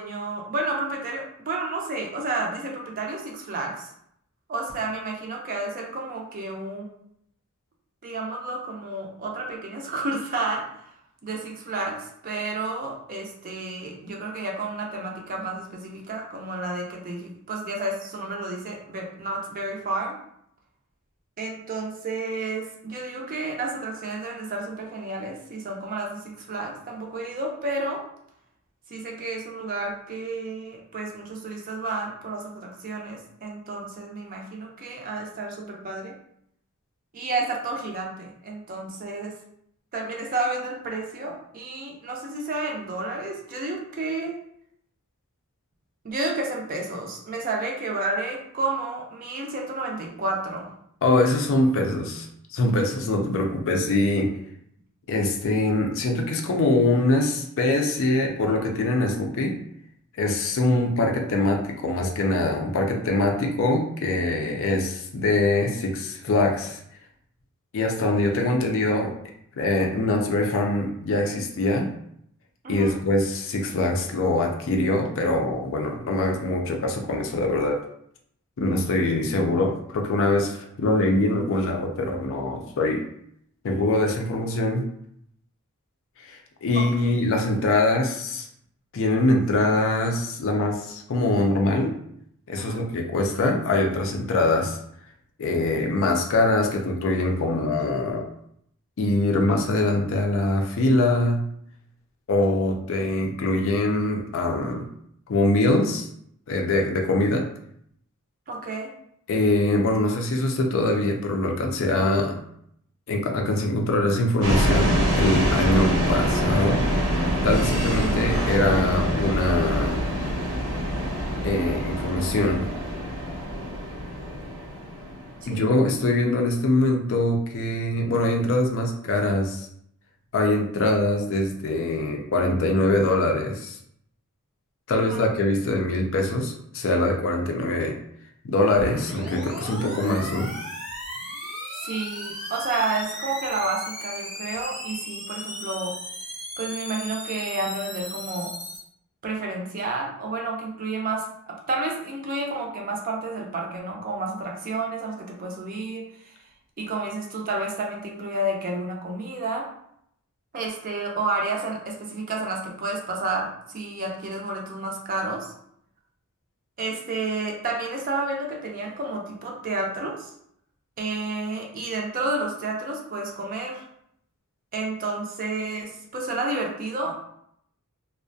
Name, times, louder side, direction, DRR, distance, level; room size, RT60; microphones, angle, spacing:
voice 1, 0.0-3.9 4.5-6.9 8.0-10.9 11.2-20.2 21.4-28.0 28.9-36.1 37.1-39.4 39.9-44.4 46.0-50.7 60.7-60.8 72.6-73.0 86.7-86.8 92.6-92.8 108.5-108.9 125.5-125.6 134.9-135.3 141.8-146.0 146.6-148.5 149.2-156.3 156.8-159.7 160.5-165.5 166.8-170.3 171.0-173.8 174.7-177.2, right 2 dB, 40° right, 1 dB, 0.4 m, -30 dB
voice 2, 51.0-54.3 55.1-59.6 60.2-66.8 67.7-69.1 69.6-71.9 72.7-77.8 78.6-83.0 83.6-84.9 86.2-88.5 88.9-91.9 92.5-94.8 95.4-98.3 99.0-101.5 102.3-104.9 105.3-106.1 106.5-107.5 109.3-112.4 113.1-116.8 117.4-120.0 121.4-122.7 125.5-129.7 130.3-133.8 134.9-137.9 138.4-140.5, left 2 dB, 60° left, 2 dB, 0.4 m, -23 dB
sound 1, 114.4-125.9, equal, 80° right, 0.8 m, -25 dB
sound 2, 138.8-148.8, equal, 5° right, 0.7 m, -36 dB
2.3 x 2.0 x 2.6 m, 0.70 s
head